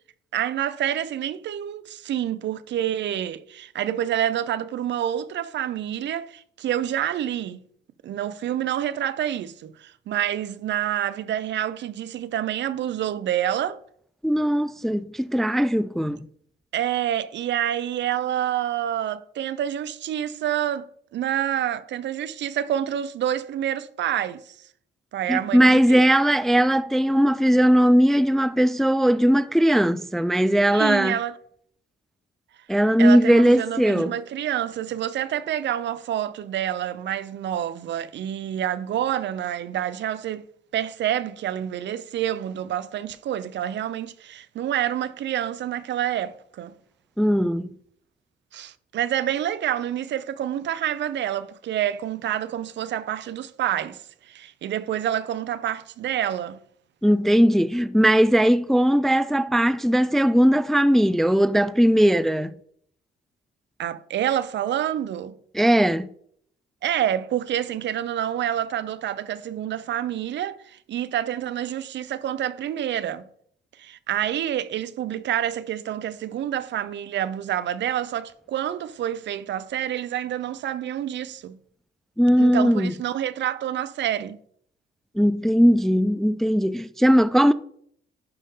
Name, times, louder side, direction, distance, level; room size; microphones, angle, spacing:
voice 1, 0.3-7.6 8.0-13.8 16.7-20.9 21.1-24.6 25.1-26.1 30.7-31.3 33.0-40.4 40.7-46.7 48.5-56.6 63.8-65.3 66.8-73.3 73.8-81.6 82.4-84.4, right 11 dB, 65° right, 0.6 m, -28 dB
voice 2, 14.2-16.3 25.3-31.1 32.7-34.1 47.2-47.7 57.0-62.5 65.5-66.1 82.2-82.9 85.2-87.5, equal, ahead, 0.3 m, -19 dB
11.5 x 5.4 x 3.7 m
cardioid pair, 90°, 20 cm